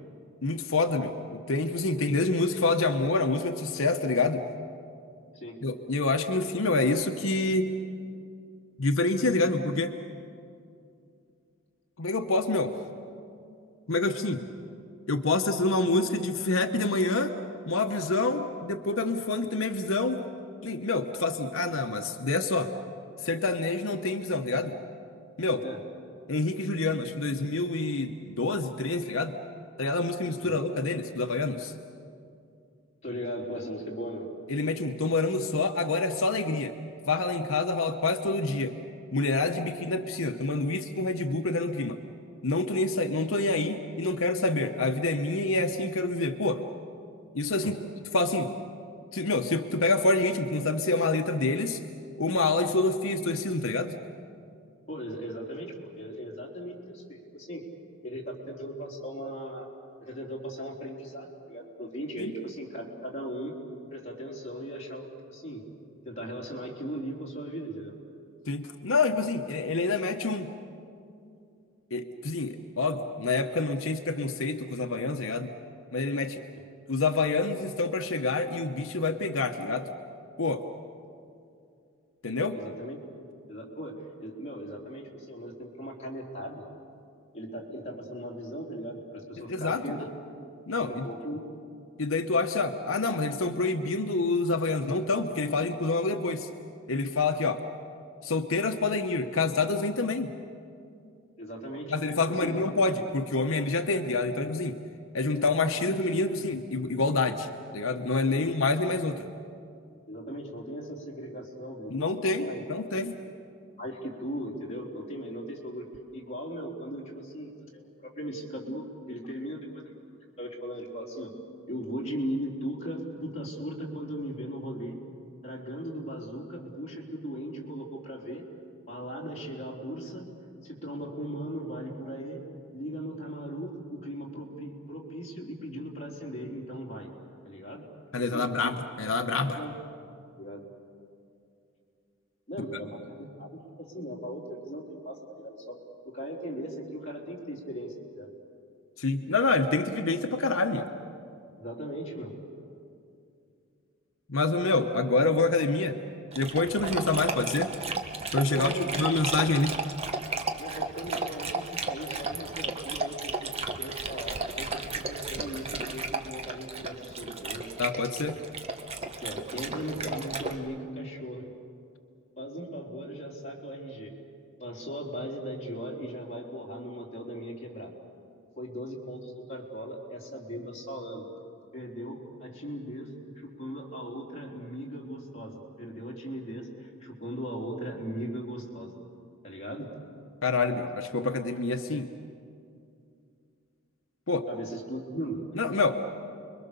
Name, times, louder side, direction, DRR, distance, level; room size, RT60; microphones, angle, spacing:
voice 1, 0.4-4.5 5.6-7.7 8.8-10.0 12.0-12.7 13.9-14.4 15.1-17.3 17.7-20.2 20.6-22.7 23.2-24.7 25.4-25.6 26.3-29.3 29.8-31.7 34.5-36.7 37.1-38.8 39.1-42.0 42.4-46.6 47.3-47.8 48.1-48.5 49.1-51.8 52.2-53.9 62.2-62.3 68.5-70.5 71.9-75.5 75.9-76.5 76.9-79.9 80.4-80.6 82.2-82.6 89.4-89.8 90.7-91.1 92.0-96.5 96.9-97.6 98.2-100.3 101.9-104.8 105.1-107.5 107.7-109.3 111.9-113.1 138.1-139.6 149.0-150.9 154.3-156.0 156.3-157.7 158.3-159.8 167.8-168.4 190.4-192.1 194.3-194.5 195.5-196.0, left 3 dB, 90° left, 5 dB, 1.0 m, -27 dB
voice 2, 25.5-25.8 30.4-30.5 33.0-34.3 47.6-47.7 54.9-57.6 58.0-59.7 60.0-63.6 63.9-65.6 66.1-68.0 76.5-76.6 82.5-83.0 83.5-86.7 87.3-90.1 90.8-91.4 101.4-102.0 102.3-102.6 108.4-108.5 110.1-112.6 113.8-115.9 116.1-119.9 120.4-121.3 121.7-125.0 125.4-128.5 128.9-130.3 130.6-132.5 132.7-137.1 137.4-137.9 138.2-138.5 139.3-139.7 140.4-140.7 142.5-145.8 146.0-148.3 151.6-152.4 158.5-159.3 160.6-167.7 169.2-171.5 172.4-174.1 174.6-178.0 178.6-181.3 181.7-188.9 189.4-189.9 194.5-195.5, equal, 35° left, -2 dB, 3.8 m, -38 dB
Dog, 156.3-170.5, right 3 dB, 30° right, 1.2 m, -34 dB
30.0 x 23.0 x 6.9 m, 2.4 s
head